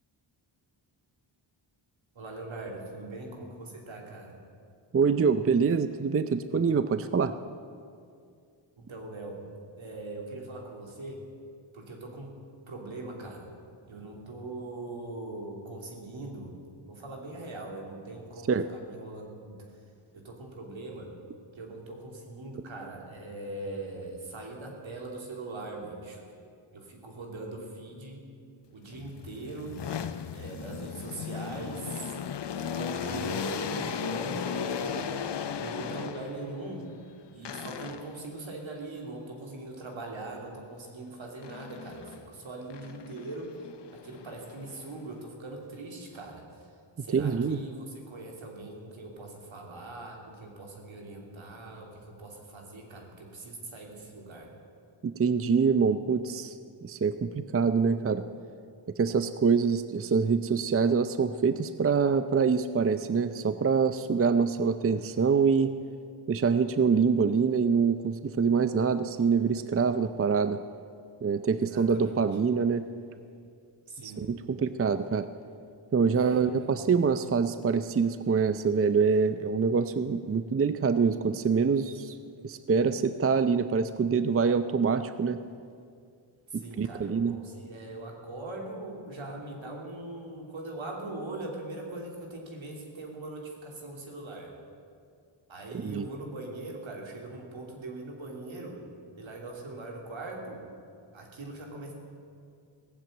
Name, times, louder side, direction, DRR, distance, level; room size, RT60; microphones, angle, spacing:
voice 1, 2.1-4.4 8.8-9.5 9.8-11.2 11.7-12.3 12.7-13.5 13.9-16.5 16.9-19.3 20.1-21.1 21.5-26.2 26.7-28.2 28.7-29.9 30.3-32.2 32.6-35.2 35.5-36.9 37.3-43.5 44.0-46.4 47.0-54.5 71.5-72.2 73.9-74.3 76.1-76.8 86.5-94.5 95.5-98.8 99.2-100.6 101.1-101.9, right 2 dB, 70° right, 0 dB, 3.0 m, -41 dB
voice 2, 4.9-7.3 18.5-18.7 47.1-47.6 55.0-56.5 56.8-58.2 59.0-65.7 66.3-70.6 71.2-72.8 74.0-75.3 75.9-82.2 82.4-85.4 86.5-87.4 95.7-96.0, right 5 dB, 30° right, 12 dB, 0.5 m, -25 dB
sound 1, 28.9-36.6 37.4-38.3 41.4-42.2 42.7-45.1, left 7 dB, 60° left, 0.8 m, -36 dB
17.0 x 7.6 x 8.9 m, 2.3 s
cardioid pair, 70°, 48 cm